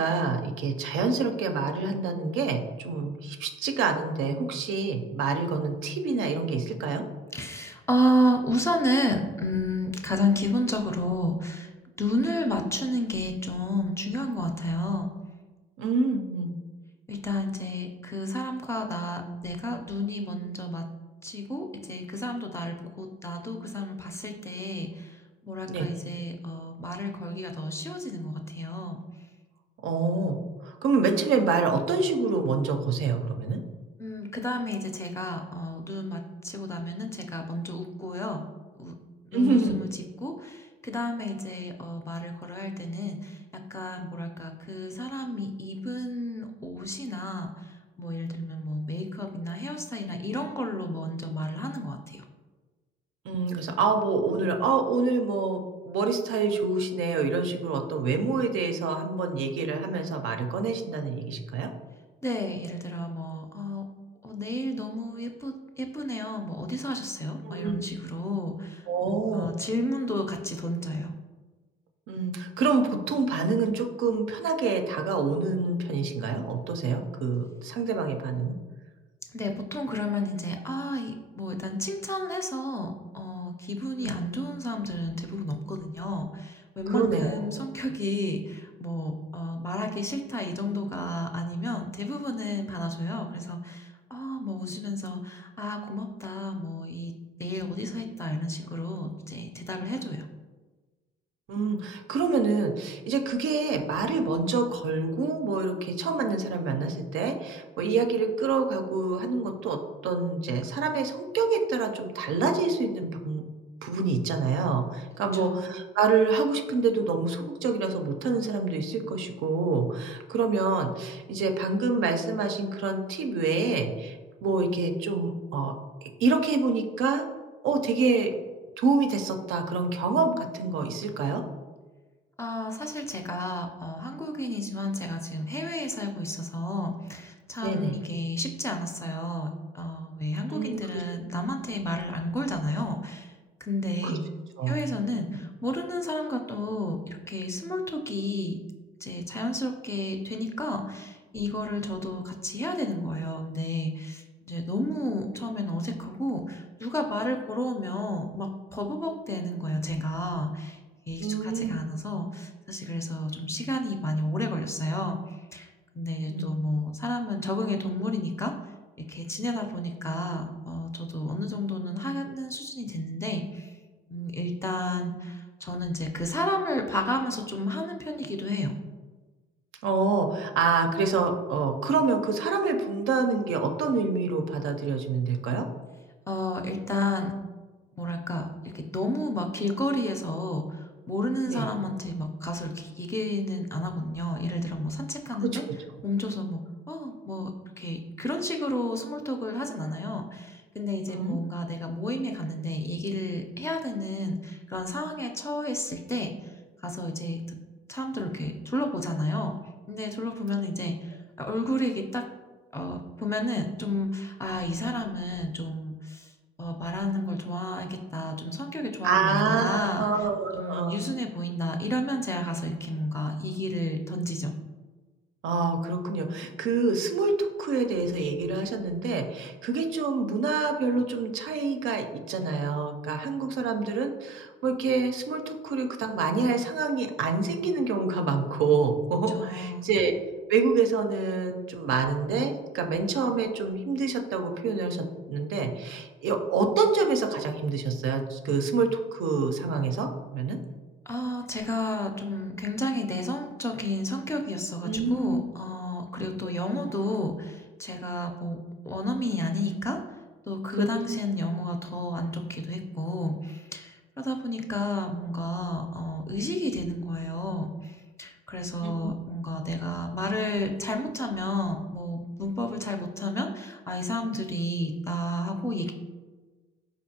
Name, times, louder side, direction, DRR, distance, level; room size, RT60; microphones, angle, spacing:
voice 1, 0.0-7.0 15.8-16.5 25.7-25.9 29.8-33.6 39.3-39.8 53.3-61.7 67.4-67.8 68.9-69.5 72.1-78.6 84.0-84.1 86.9-87.6 101.5-113.4 113.8-124.2 124.4-125.7 126.0-127.3 127.6-128.3 128.8-131.4 137.6-138.0 140.5-141.0 144.0-144.2 144.6-144.8 161.2-161.9 166.3-166.5 179.8-185.7 191.5-191.7 195.4-195.6 201.1-201.4 219.0-221.0 225.4-240.1 240.5-250.6 254.8-255.4 256.4-256.5 268.8-269.1, right 4 dB, 85° right, 5 dB, 0.4 m, -27 dB
voice 2, 7.3-11.7 12.0-15.1 17.1-20.8 21.2-25.2 25.4-29.0 34.0-38.4 38.8-38.9 39.3-39.9 40.2-52.2 62.2-63.9 64.2-71.1 79.3-97.1 97.4-100.2 115.3-115.7 132.4-139.5 139.7-143.3 143.6-144.2 144.7-148.6 149.0-160.8 161.1-165.2 165.5-165.7 165.9-168.5 169.1-173.7 174.1-178.7 186.3-187.3 188.0-195.6 196.0-196.6 196.9-197.5 197.8-206.3 206.8-207.5 207.9-209.5 209.9-212.3 212.7-216.3 216.6-220.1 220.5-224.5 239.4-239.9 251.1-258.6 258.9-260.0 260.5-267.9 268.2-275.9, left 1 dB, 15° left, 4 dB, 0.4 m, -31 dB
4.3 x 2.6 x 2.7 m, 1.3 s
cardioid pair, 90°, 20 cm